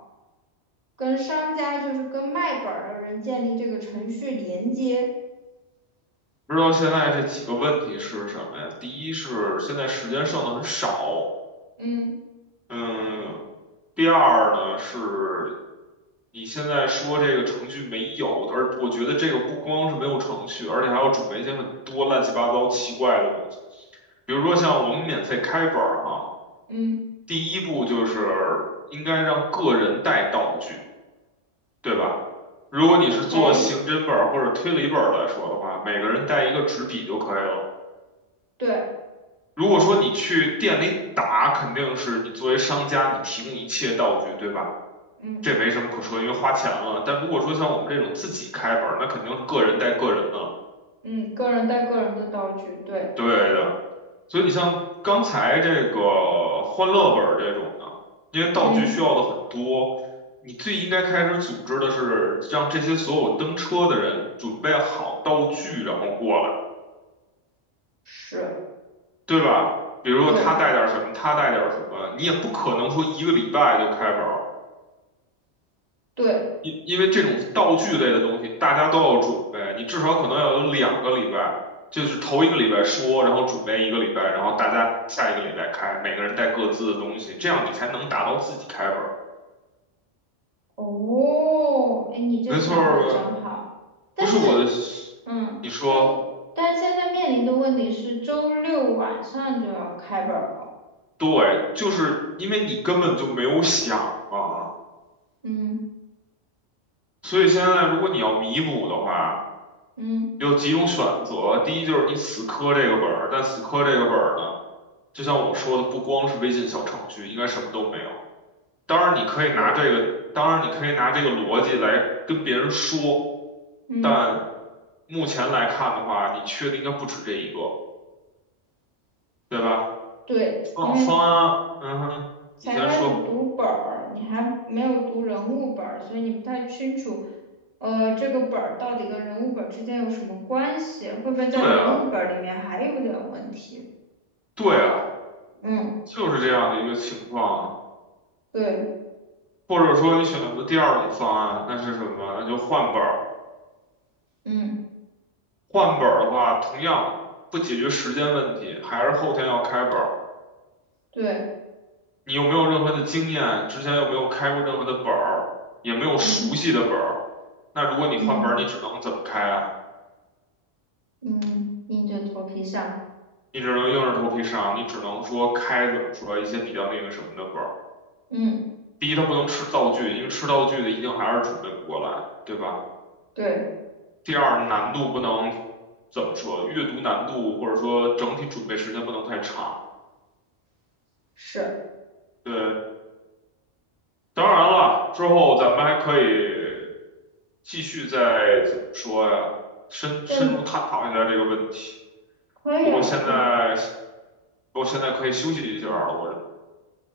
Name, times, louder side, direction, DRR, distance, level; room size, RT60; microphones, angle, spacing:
voice 1, 1.0-5.1 11.8-12.1 26.7-27.0 33.1-33.6 38.6-38.8 45.2-45.4 51.0-53.1 58.6-58.9 68.1-68.5 70.3-70.5 76.2-76.5 90.8-93.6 94.2-94.6 95.3-95.6 95.9-96.2 96.6-100.6 105.4-105.8 110.0-110.3 119.5-119.7 123.9-124.1 130.3-130.6 130.8-131.1 132.6-137.2 137.8-143.8 145.6-145.9 148.5-148.8 154.5-154.7 161.1-161.4 166.2-166.5 168.2-168.5 171.2-171.6 171.9-172.9 178.3-178.6 183.4-183.6 191.4-191.7 200.3-200.6 202.6-203.4, right 1 dB, 30° right, -4 dB, 3.6 m, -25 dB
voice 2, 6.5-11.2 12.7-13.4 14.0-15.5 16.3-23.4 24.3-26.3 27.3-30.8 31.8-32.1 32.7-37.6 39.6-44.7 45.4-50.5 53.2-53.7 54.3-54.8 55.0-57.9 58.3-59.2 59.5-59.9 60.4-66.5 69.3-69.7 70.0-74.4 76.9-81.5 81.9-89.1 92.5-93.2 94.2-95.1 95.6-96.1 101.2-104.7 107.2-109.4 110.4-114.5 115.1-118.1 118.9-120.0 120.3-123.2 124.0-124.4 125.1-127.7 129.5-129.8 130.8-132.2 132.7-133.1 141.5-142.0 144.6-145.1 146.2-147.7 149.7-153.2 155.7-157.1 157.5-160.1 162.3-165.4 165.8-167.2 167.7-169.7 173.5-177.7 179.0-182.2 182.5-182.8 184.2-185.6 186.1-189.7 192.4-192.7 194.4-196.9 197.7-199.5 199.9-201.9 202.8-203.9 204.7-206.3, equal, ahead, -5 dB, 4.6 m, -22 dB
15.0 x 11.5 x 3.9 m, 1.1 s
omnidirectional pair, 1.2 m